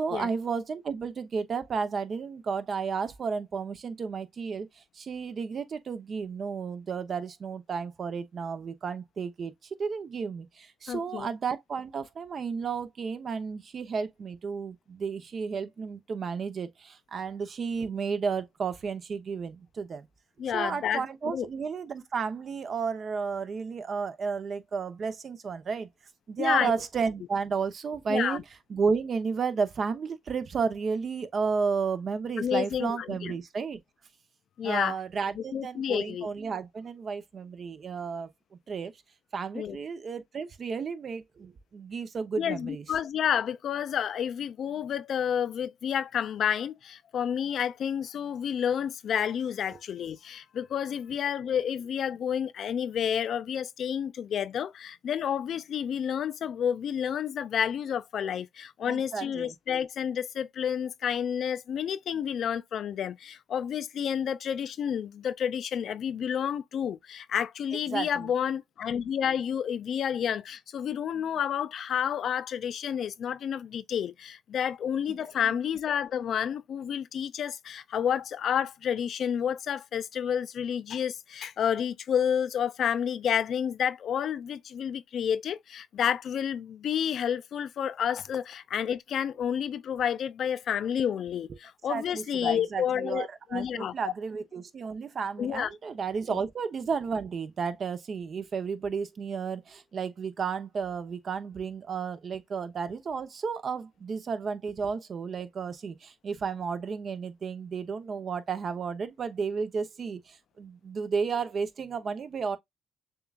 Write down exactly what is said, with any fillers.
So Yeah. I wasn't able to get up as I didn't got. I asked for an permission to my T L. She regretted to give. No, the, there is no time for it now. We can't take it. She didn't give me. So Okay. at that point of time, my in-law came and she helped me to. They, she helped me to manage it, and she made a coffee and she given to them. So Yeah, at that's point was good. really the family or uh, really uh, uh, like uh, blessings one, right? They are Yeah, our strength, exactly. and also while Yeah, going anywhere, the family trips are really uh memories, amazing lifelong one. Yeah. memories, right? Yeah, Uh I rather than totally going agree. only husband and wife memory uh trips, family Yeah. tri- uh, trips really make gives a good Yes, memories. because yeah, because uh, if we go with uh, with we are combined. For me, I think so. We learn values actually, because if we are if we are going anywhere or we are staying together, then obviously we learn some we learns the values of our life, honesty, Exactly. respects, and disciplines, kindness. Many things we learn from them. Obviously, and the tradition, the tradition uh, we belong to. Actually, we are Exactly. born and we are you. We are young, so we don't know about how our tradition is, not enough detail, that only the families are the one who will teach us how, what's our tradition, what's our festivals, religious uh, rituals or family gatherings, that all which will be created, that will be helpful for us, uh, and it can only be provided by a family only, Exactly, Sudha. obviously for Exactly. You're, I yeah, totally agree with you. See, only family, and yeah, uh, there is also a disadvantage that uh, see if everybody is near, like we can't, uh, we can't bring, uh, like uh, there is also a disadvantage also. Like, uh, see, if I'm ordering anything, they don't know what I have ordered, but they will just see, do they are wasting a money by ordering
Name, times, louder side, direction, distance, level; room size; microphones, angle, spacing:
voice 1, 0.0-9.5 9.8-20.1 20.5-25.9 26.3-28.4 28.7-33.8 34.6-38.3 38.7-38.9 39.3-42.8 49.7-49.8 58.9-59.5 67.9-68.3 75.1-75.6 91.9-112.6, right 5 dB, 50° right, 0.8 m, -32 dB
voice 2, 10.9-11.3 20.4-21.5 26.4-26.7 28.1-28.4 32.4-33.3 34.6-35.0 35.4-36.3 39.6-39.8 42.4-94.1 95.4-95.7 96.3-96.4, left 8 dB, 65° left, 0.4 m, -30 dB
6.7 x 2.4 x 2.4 m
cardioid pair, 90°, 0 cm